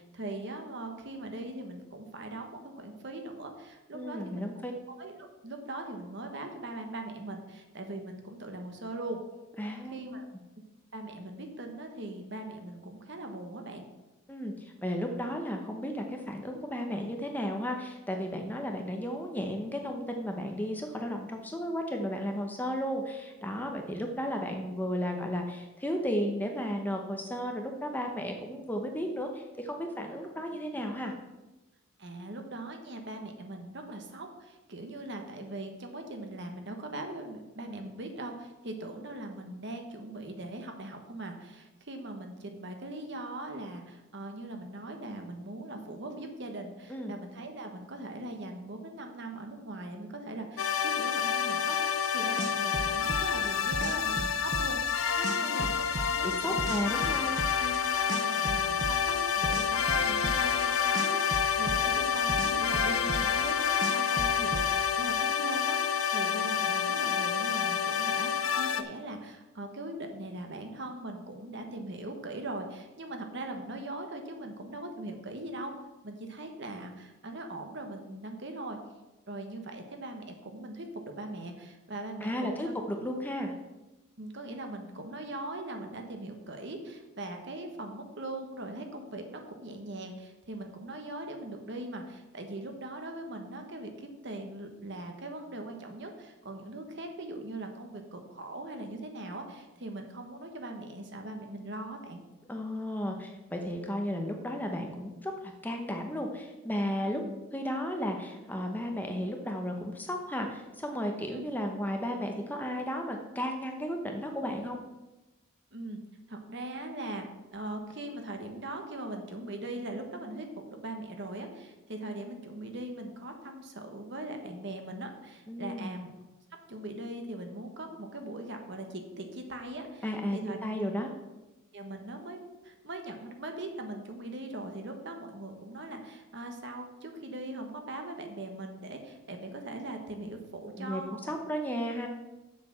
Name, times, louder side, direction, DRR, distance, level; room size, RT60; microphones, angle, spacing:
voice 1, 0.0-4.5 5.0-9.2 9.8-10.3 10.9-13.9 32.0-57.0 57.6-75.7 76.0-78.8 79.3-82.7 84.2-102.2 107.0-107.3 111.3-111.4 115.7-116.0 116.3-126.1 126.7-130.6 131.7-141.4, right 1 dB, 55° right, 4 dB, 1.3 m, -40 dB
voice 2, 3.9-4.7 9.6-10.0 14.3-31.1 46.9-47.1 55.3-55.6 56.2-57.4 82.2-83.5 102.5-107.2 107.5-114.8 125.5-125.9 130.0-131.1 140.8-142.1, equal, 10° left, 3 dB, 0.9 m, -34 dB
sound 1, 50.6-68.8, left 7 dB, 80° left, 0.6 m, -28 dB
sound 2, 52.0-52.1 52.4-54.9 55.2-57.8 58.1-60.7 60.9-63.5 63.8-64.7, right 2 dB, 35° right, 0.6 m, -35 dB
7.4 x 6.8 x 6.3 m, 1.1 s
head